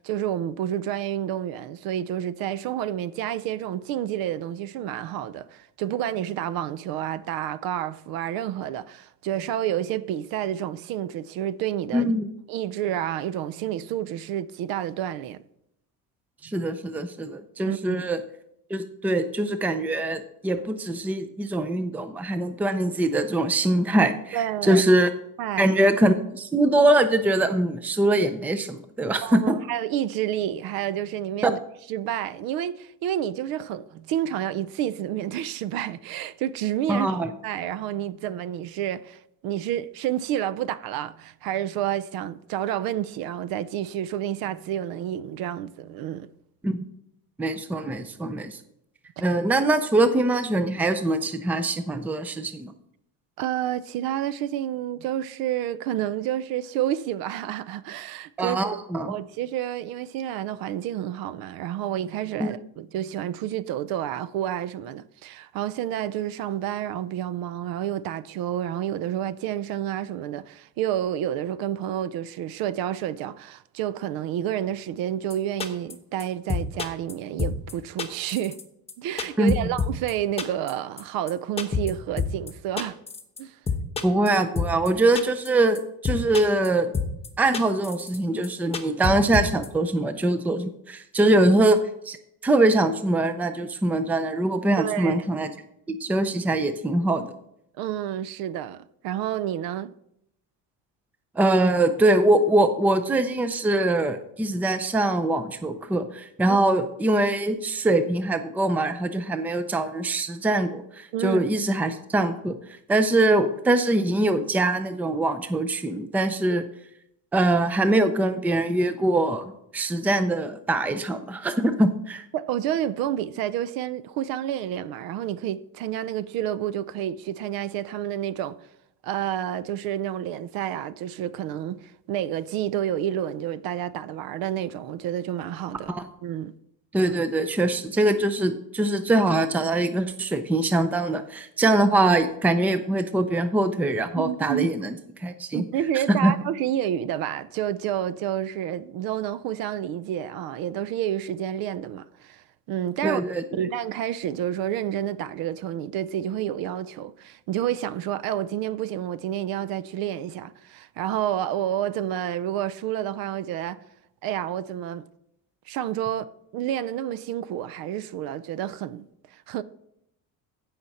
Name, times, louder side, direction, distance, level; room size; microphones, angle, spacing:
voice 1, 0.0-12.1 12.5-15.4 16.5-16.6 17.7-18.0 24.3-24.8 25.4-25.7 29.2-31.6 31.9-37.2 37.4-46.3 49.2-49.3 53.4-58.8 59.1-78.6 79.0-83.0 83.4-83.6 91.2-91.4 94.8-95.2 97.8-99.9 106.5-106.6 111.1-111.4 116.5-116.6 122.3-128.6 129.0-135.9 136.2-136.5 144.2-144.7 145.5-153.2 153.5-163.8 164.2-165.0 165.7-169.0 169.3-169.6, right 11 dB, 65° right, 0.6 m, -29 dB
voice 2, 11.9-12.3 16.4-18.2 18.7-24.4 24.6-25.1 25.6-29.6 31.4-31.6 36.9-37.3 46.6-46.8 47.4-48.6 49.2-52.7 58.4-59.1 62.4-62.5 79.4-79.7 84.0-86.9 87.4-91.8 92.1-92.2 92.4-95.5 95.9-97.3 101.4-112.6 112.9-116.6 117.3-122.2 135.9-136.0 136.9-144.9 145.2-145.6 146.1-146.3 153.0-153.4, right 1 dB, 5° right, 0.4 m, -23 dB
sound 1, 75.3-75.4 75.6-75.9 76.2-76.3 76.5-77.1 77.4-77.7 78.0-78.6 78.9-79.0 79.2-80.1 80.4-80.7 81.0-81.1 81.3-81.4 81.6-81.9 82.2-82.5 82.8-83.4 83.7-84.3 84.5-84.9 85.1-85.5 85.7-85.8 86.0-86.7 86.9-87.3 87.5-88.2 88.4-88.5 88.7-89.7, left 6 dB, 15° left, 0.9 m, -27 dB
15.5 x 5.9 x 4.1 m
cardioid pair, 155°, 38 cm